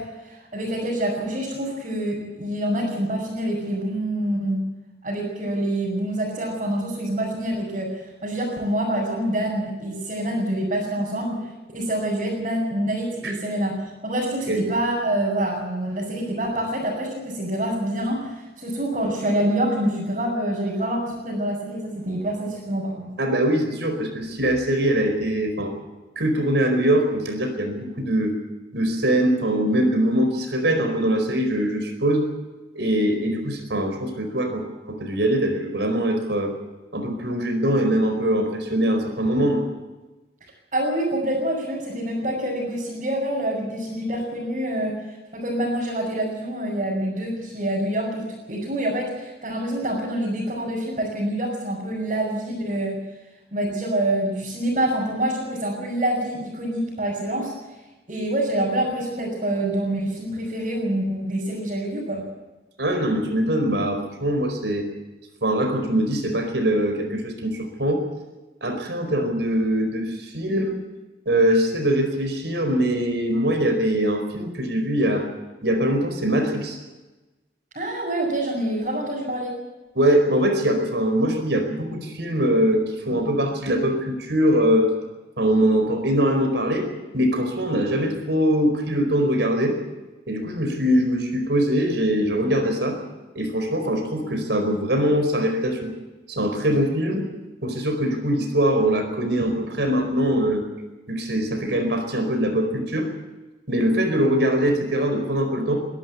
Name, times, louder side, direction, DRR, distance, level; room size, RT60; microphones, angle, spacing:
voice 1, 0.0-4.7 5.0-11.4 11.7-23.1 40.7-44.9 45.3-53.0 53.5-57.5 58.1-62.2 77.7-79.6, right 1 dB, 40° right, -5 dB, 6.3 m, -26 dB
voice 2, 23.2-25.7 26.2-28.3 28.7-32.3 32.7-36.5 36.9-39.7 62.8-64.9 65.4-68.1 68.6-70.8 71.2-75.3 75.6-76.8 79.9-85.0 85.4-89.8 90.3-93.0 93.3-95.9 96.3-97.3 97.6-100.6 101.1-103.1 103.7-105.8, equal, 75° right, 6 dB, 4.7 m, -22 dB
23.0 x 12.5 x 9.5 m, 1.1 s
head